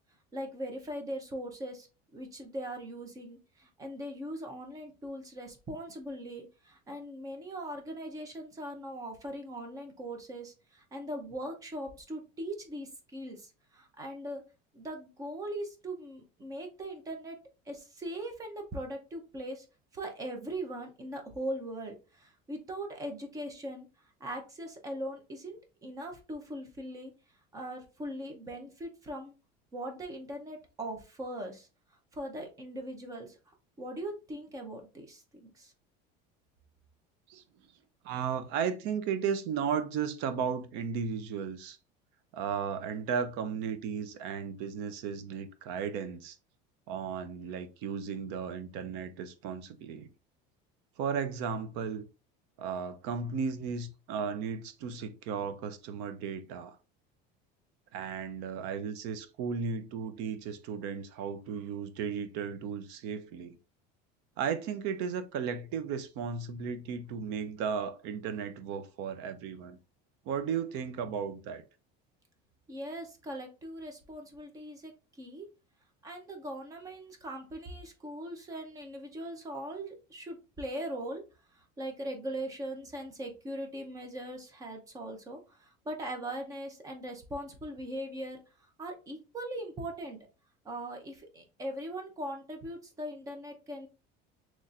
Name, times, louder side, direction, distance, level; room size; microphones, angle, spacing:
voice 1, 0.3-14.4 14.7-17.4 17.7-19.7 19.9-23.9 24.2-27.1 27.5-29.3 29.7-31.7 32.1-35.7 72.7-74.9 75.2-75.5 76.0-81.2 81.5-88.4 88.8-90.2 90.6-93.9, right 1 dB, 15° right, 0.6 m, -40 dB
voice 2, 38.0-41.8 42.3-46.4 46.9-50.1 51.0-52.1 52.6-56.8 57.9-63.6 64.4-69.8 70.3-71.6, right 6 dB, 55° right, 0.6 m, -35 dB
4.1 x 3.1 x 2.4 m
cardioid pair, 175°, 21 cm